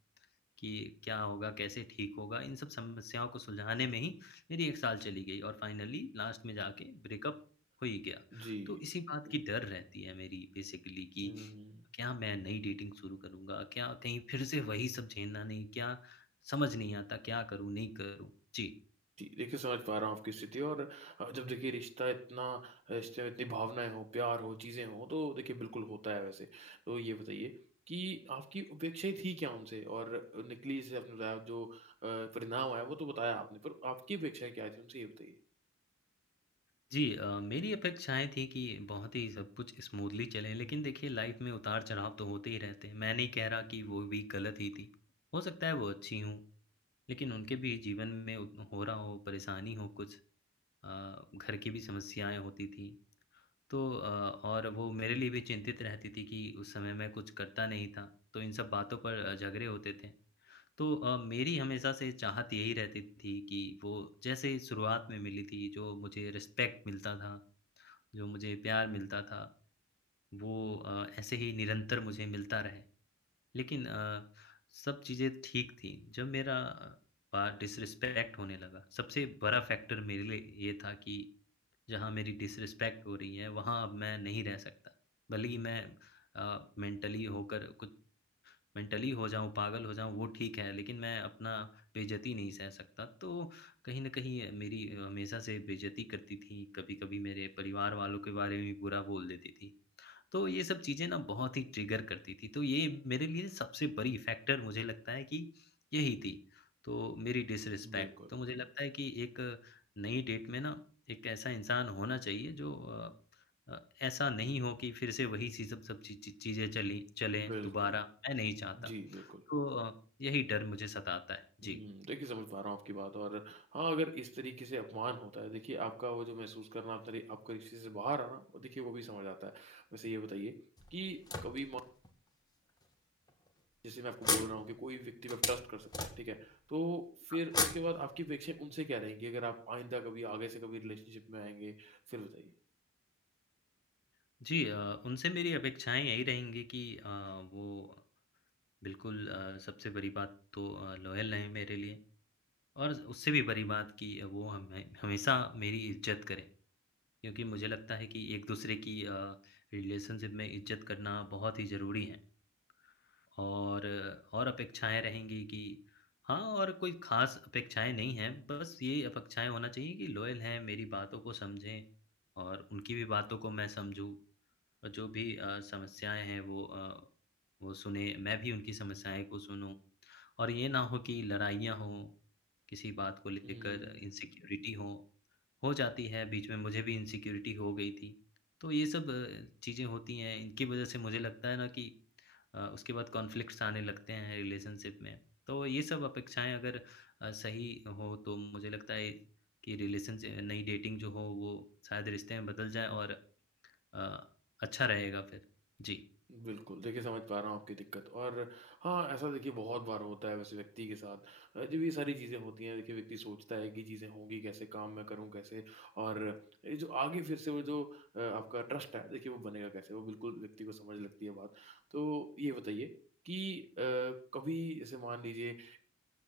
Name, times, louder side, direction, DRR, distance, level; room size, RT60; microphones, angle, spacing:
voice 1, 0.6-7.4 7.8-11.5 11.9-18.7 36.9-44.9 45.3-46.4 47.1-50.2 50.8-53.0 53.7-60.1 60.5-67.4 67.8-69.5 70.3-72.8 73.5-76.9 77.3-81.3 81.9-84.7 85.3-87.9 88.5-91.7 91.9-99.7 100.0-105.6 105.9-110.8 111.1-113.1 113.7-119.9 120.2-121.8 137.3-137.4 144.4-147.9 148.8-152.0 152.8-156.5 157.2-162.2 163.3-165.8 166.2-171.8 172.4-174.2 174.8-177.1 177.6-179.7 180.1-182.1 182.7-185.0 185.6-188.1 188.6-191.9 192.3-195.2 195.5-199.2 199.7-203.2 203.9-204.2 204.6-205.4 205.8-206.0, left 3 dB, 55° left, 13 dB, 1.2 m, -38 dB
voice 2, 8.3-8.8 9.3-9.4 11.2-11.8 19.2-27.5 27.9-35.3 107.8-108.3 117.3-117.9 118.7-119.4 121.6-130.5 130.9-131.8 133.8-142.5 183.4-184.0 206.3-216.3 216.6-222.9 223.2-225.8, right 2 dB, 35° right, 3 dB, 1.3 m, -40 dB
sound 1, 130.8-132.1 132.8-132.9 133.3-133.5 134.2-136.6 137.5-138.6, left 3 dB, 20° left, 2.0 m, -37 dB
14.5 x 8.1 x 6.4 m, 0.41 s
head